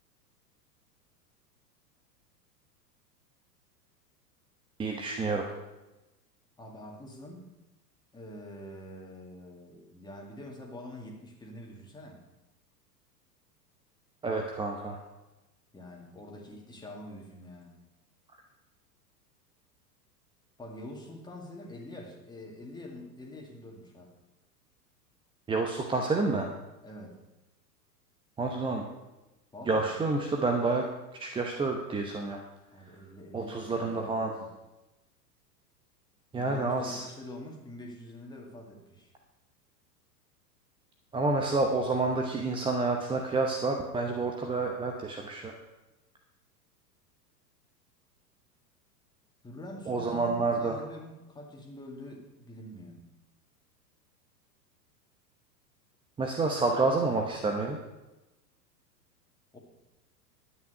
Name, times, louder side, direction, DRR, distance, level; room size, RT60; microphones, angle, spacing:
voice 1, 4.8-5.5 14.2-15.0 25.5-26.5 28.4-28.8 29.7-30.8 31.2-32.4 33.3-34.3 36.3-37.0 41.1-45.5 49.9-50.8 56.2-57.8, right 3 dB, 10° right, 2 dB, 0.8 m, -29 dB
voice 2, 6.6-7.5 8.1-12.2 15.7-17.8 20.6-24.1 26.8-27.2 29.5-29.9 32.7-34.5 36.4-39.1 49.4-53.0 59.5-59.6, left 1 dB, 10° left, 0 dB, 2.1 m, -45 dB
11.0 x 9.4 x 5.5 m, 1.0 s
figure-of-eight pair, 95°, 50 cm